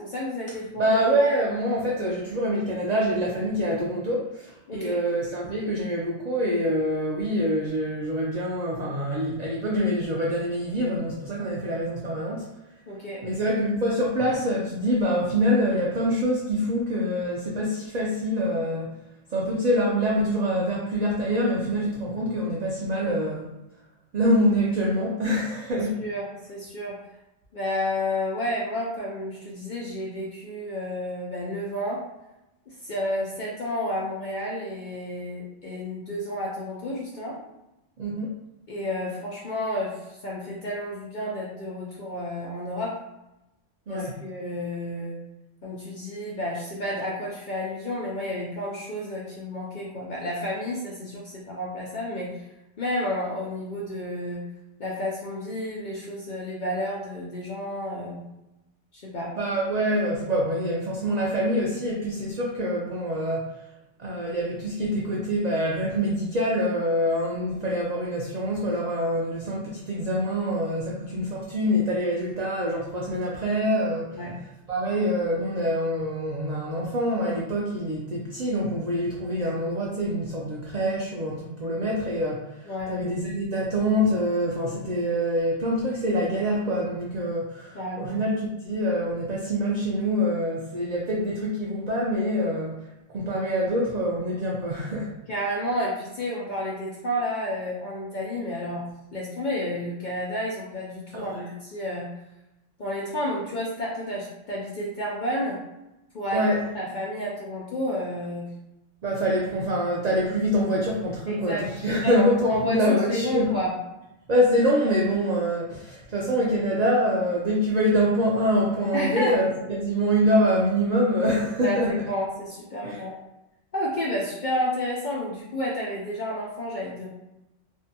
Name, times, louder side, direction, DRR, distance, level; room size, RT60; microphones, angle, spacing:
voice 1, 0.0-1.0 4.7-5.0 12.9-13.2 25.7-27.0 27.5-32.0 32.7-37.4 38.7-43.0 43.9-45.2 45.6-52.4 52.8-54.4 54.8-58.2 58.9-59.3 74.2-74.3 82.7-83.0 87.7-88.1 95.3-98.9 99.1-102.1 102.8-105.6 106.1-106.5 106.7-108.5 111.3-113.8 118.9-119.4 121.6-123.1 123.7-127.1, left 1 dB, 60° left, -4 dB, 0.5 m, -31 dB
voice 2, 0.8-12.5 13.2-18.9 19.3-23.5 24.1-26.0 38.0-38.3 43.9-44.2 59.4-63.6 64.0-74.4 74.7-95.1 101.1-101.4 106.3-106.6 109.0-113.5 114.3-122.0 122.8-123.0, equal, 90° right, -4 dB, 0.3 m, -25 dB
2.6 x 2.1 x 2.7 m, 0.94 s
omnidirectional pair, 1.3 m